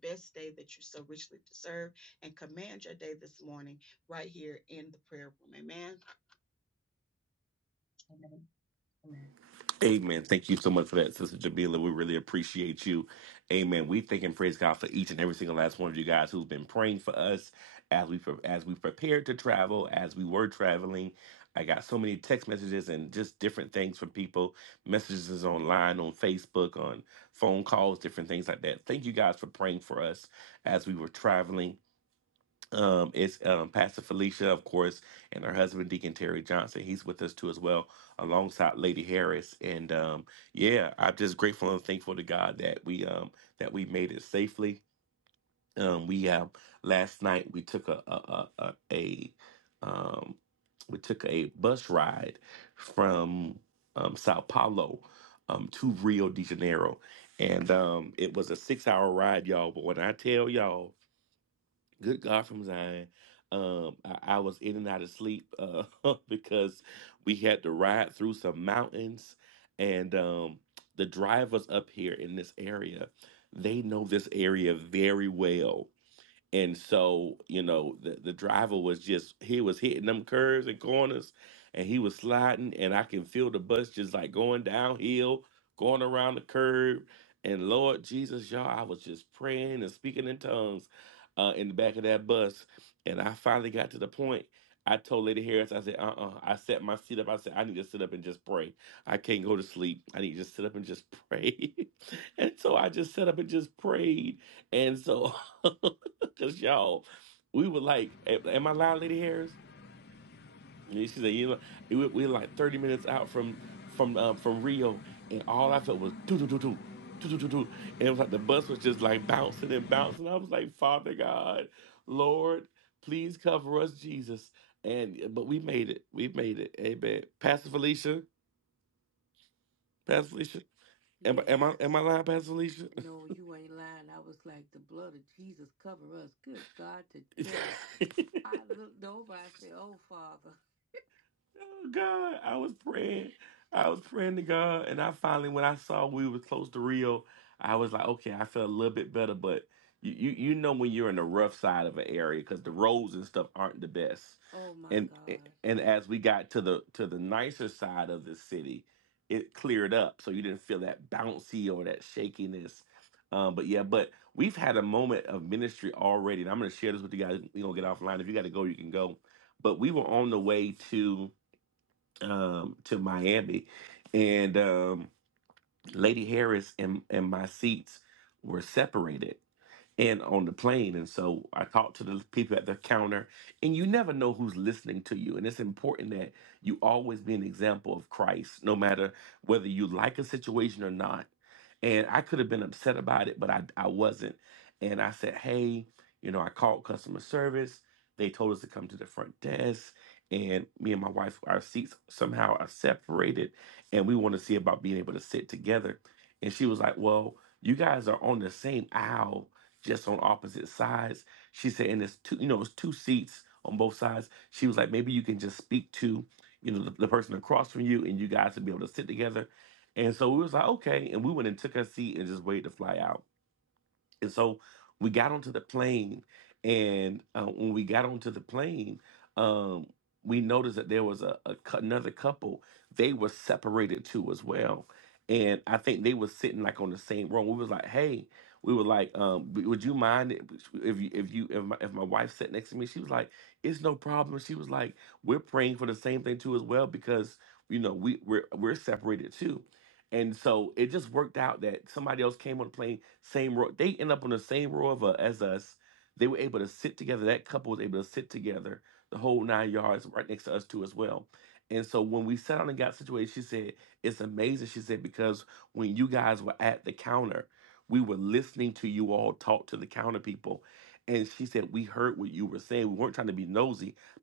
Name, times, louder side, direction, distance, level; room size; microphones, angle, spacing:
voice 1, 0.0-6.1 8.1-8.4 9.0-9.3, equal, 5° left, 0.9 m, -48 dB
voice 2, 9.7-31.8 32.7-43.3 43.6-44.8 45.8-49.5 49.8-50.3 50.9-53.6 54.0-60.9 62.0-63.1 63.5-69.3 69.8-70.6 71.0-73.1 73.5-75.9 76.5-85.4 85.8-87.2 87.4-92.6 93.1-94.5 94.9-101.0 101.3-109.5 110.9-113.6 114.0-115.0 115.3-116.8 117.2-122.7 123.0-124.4 124.8-128.2 130.1-130.6 131.2-132.9 137.4-137.9 138.2-138.4 141.6-147.2 147.6-149.6 150.0-154.2 154.9-155.4 155.6-158.8 159.3-162.7 163.3-169.2 169.6-171.3 172.2-175.1 175.8-178.0 178.4-179.3 179.7-191.2 191.5-195.9 196.2-197.8 198.2-206.0 206.4-207.4 207.6-209.5 209.8-216.2 216.6-219.5 220.0-223.2 224.2-224.7 225.0-229.0 229.4-229.9 230.2-232.6 233.0-234.8 235.3-247.3 247.7-249.6 250.1-253.0 253.3-255.7 256.2-258.8 259.1-261.2 261.7-263.7 264.0-267.4 267.9-274.2, right 8 dB, 90° right, 0.3 m, -31 dB
Japan Matsudo Pachinko Doors Open Short, 108.0-120.2, left 3 dB, 55° left, 0.6 m, -47 dB
voice 3, 131.2-131.6 132.9-137.7 138.4-140.6 140.9-141.0 154.5-155.6 167.7-168.0, right 3 dB, 45° right, 0.6 m, -48 dB
5.8 x 3.1 x 2.7 m
head